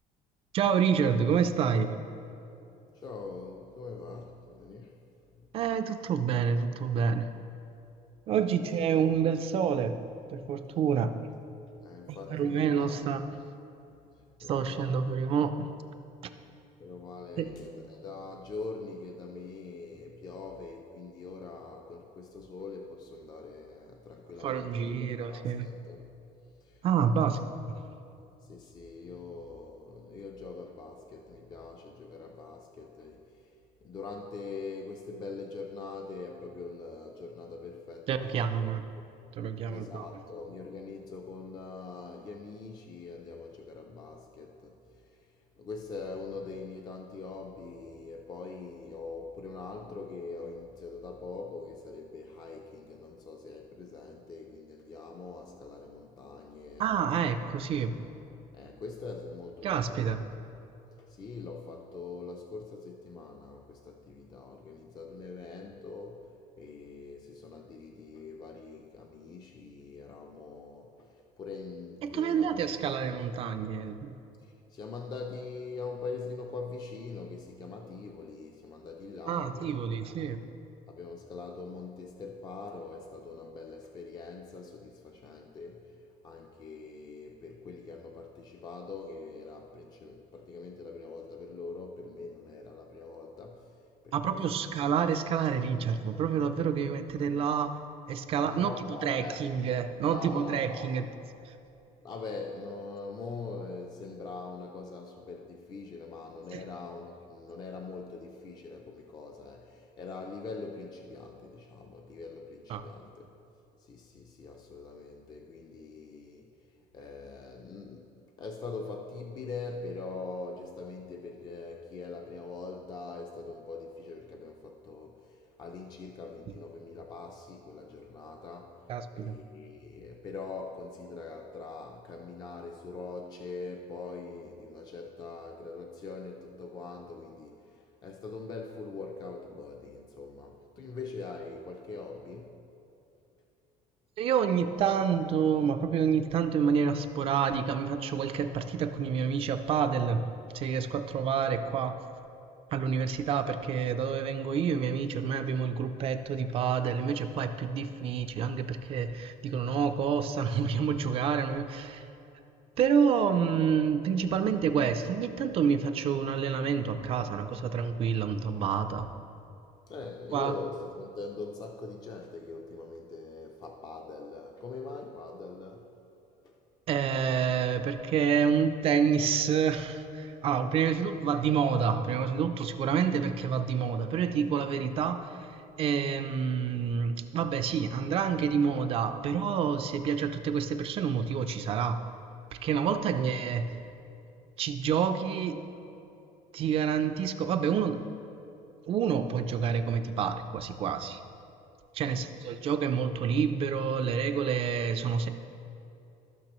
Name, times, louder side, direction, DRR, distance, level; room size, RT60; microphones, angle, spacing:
voice 1, 0.5-1.9 5.5-7.3 8.3-10.0 10.3-11.1 12.1-13.2 14.4-15.7 17.4-17.5 24.4-25.7 26.8-27.4 27.7-27.8 38.1-38.8 39.4-40.1 56.8-57.9 59.6-60.2 72.0-74.1 79.3-80.4 94.1-97.8 98.1-98.7 99.0-101.1 101.4-101.5 106.5-106.6 112.7-112.8 128.9-129.4 144.2-150.2 150.5-152.0 152.7-162.1 162.8-169.1 170.3-170.5 176.9-192.0 192.6-193.8 194.6-195.6 196.5-198.0 198.9-201.2 201.9-205.3, right 7 dB, 40° right, 9 dB, 0.4 m, -28 dB
voice 2, 2.9-5.0 11.8-13.1 14.4-15.0 16.8-26.1 26.6-26.8 27.2-27.4 28.4-33.5 33.8-38.6 39.7-44.8 45.1-45.3 45.6-56.9 58.5-60.6 61.0-72.9 74.4-80.3 80.9-86.0 86.2-94.6 94.9-95.0 98.4-99.5 100.0-101.1 102.0-113.3 113.8-116.5 116.9-118.1 118.4-128.8 129.1-142.5 169.9-175.9 176.4-176.5 180.8-181.0 202.0-202.3, left 4 dB, 25° left, 2 dB, 0.4 m, -43 dB
15.0 x 6.0 x 3.0 m, 2.7 s
cardioid pair, 170°, 15 cm